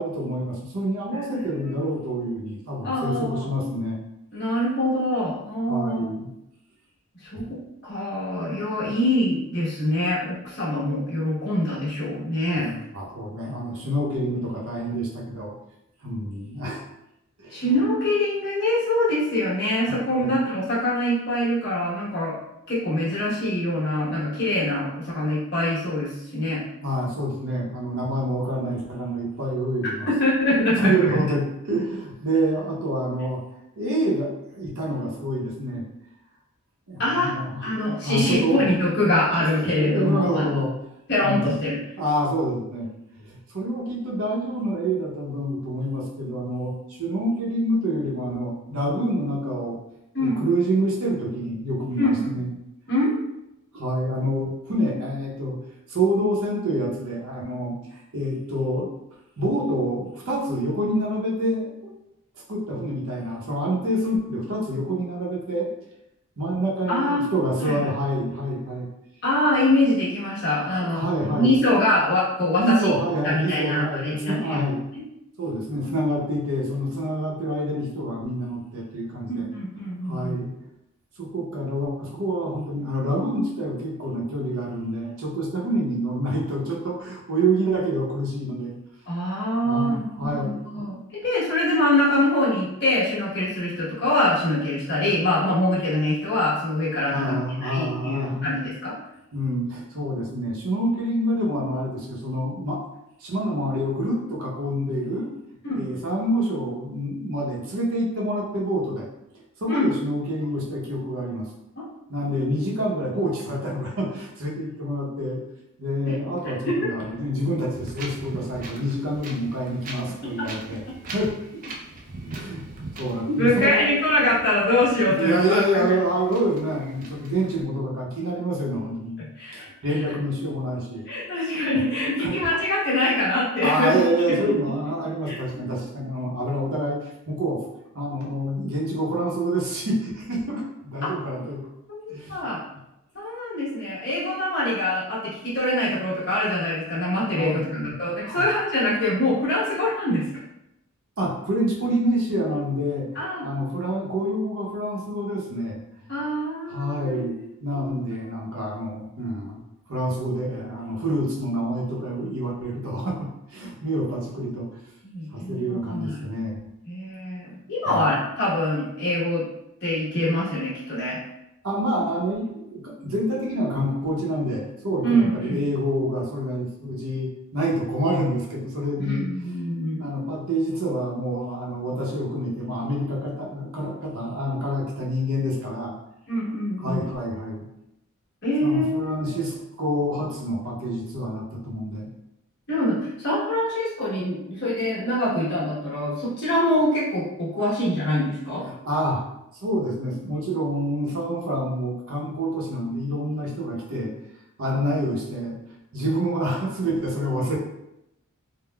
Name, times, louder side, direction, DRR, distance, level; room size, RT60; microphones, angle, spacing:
voice 1, 0.0-4.0 5.7-6.3 7.3-7.6 8.8-8.9 12.5-15.5 16.0-16.8 17.4-17.6 19.9-20.4 26.8-30.1 30.7-33.4 33.8-35.9 36.9-37.7 38.0-38.6 39.6-40.7 41.2-41.6 42.0-42.9 43.2-49.8 50.2-52.5 53.7-55.6 55.9-58.9 59.4-61.9 62.5-65.7 66.4-68.9 70.7-71.5 72.6-74.8 75.4-79.5 80.0-80.6 81.2-88.8 89.6-90.9 97.1-98.5 99.3-102.8 103.2-105.3 105.7-109.1 109.6-111.5 112.1-115.4 115.8-120.8 121.1-121.6 122.2-122.6 123.0-123.7 125.1-129.2 129.5-131.1 132.2-132.3 133.6-137.7 137.9-141.7 142.1-142.5 147.4-147.9 148.2-148.4 151.2-153.1 153.4-155.8 156.7-159.6 159.9-164.6 165.3-166.6 167.8-168.2 171.6-179.3 180.0-185.9 186.8-187.7 188.6-192.1 198.6-199.2 199.6-204.1 204.6-205.6 205.9-207.6, right 1 dB, 70° right, -3 dB, 0.7 m, -27 dB
voice 2, 1.1-2.0 2.8-3.5 4.3-6.0 7.3-7.6 7.8-12.7 17.5-22.3 22.7-26.6 30.1-31.2 37.0-37.4 37.6-40.6 41.1-41.8 50.1-50.4 52.0-52.2 52.9-53.2 66.9-67.3 67.6-67.9 69.2-72.9 73.2-74.6 79.3-80.4 89.1-97.4 97.7-98.9 105.6-105.9 109.7-109.8 111.8-111.9 116.1-116.2 116.7-116.8 123.4-125.9 129.4-129.7 131.1-133.9 134.3-134.5 135.3-135.4 141.9-142.6 143.1-147.7 148.0-150.3 153.1-153.4 156.1-157.4 157.7-157.9 165.0-166.2 166.9-169.5 169.8-171.2 175.0-175.6 179.0-180.0 186.3-187.1 188.4-189.3 192.7-198.6, left 1 dB, 50° left, -8 dB, 1.1 m, -24 dB
Wind, 117.7-127.6, right 2 dB, 35° right, 0.3 m, -41 dB
3.6 x 2.1 x 2.2 m, 0.85 s
head